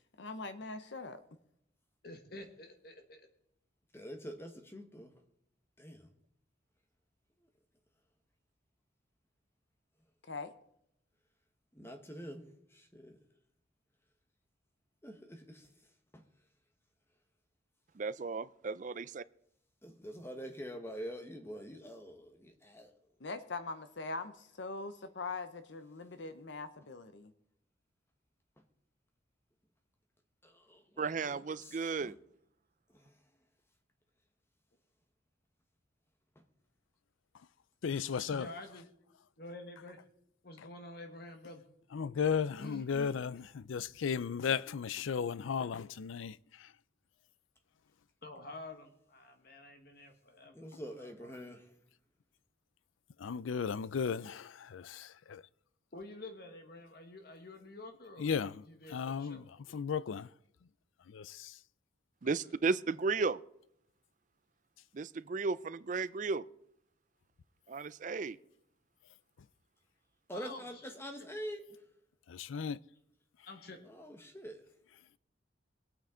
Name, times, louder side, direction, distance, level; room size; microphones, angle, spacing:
voice 1, 0.2-1.2 10.2-10.5 23.2-27.3, left 3 dB, 65° left, 0.8 m, -42 dB
voice 2, 2.0-3.3 38.3-38.9 39.4-40.0 40.4-41.6 42.6-43.2 48.2-51.5 55.9-59.4 70.3-71.3 73.4-73.8, left 2 dB, 50° left, 1.5 m, -49 dB
voice 3, 3.9-5.1 5.8-6.1 7.4-7.5 11.7-13.2 15.0-15.7 16.1-16.2 19.8-22.9 30.4-32.2 32.9-33.2 36.3-36.4 50.5-51.7 70.3-71.8 73.8-74.6, equal, 15° left, 1.3 m, -46 dB
voice 4, 18.0-19.2 31.0-32.2 62.2-63.4 64.9-66.4 67.7-68.4, right 4 dB, 40° right, 0.4 m, -34 dB
voice 5, 37.8-38.5 41.9-46.7 53.2-55.4 58.2-58.6 58.9-59.4 59.7-60.3 61.1-61.5 72.3-72.8, left 6 dB, 85° left, 0.4 m, -35 dB
22.5 x 9.0 x 3.8 m
head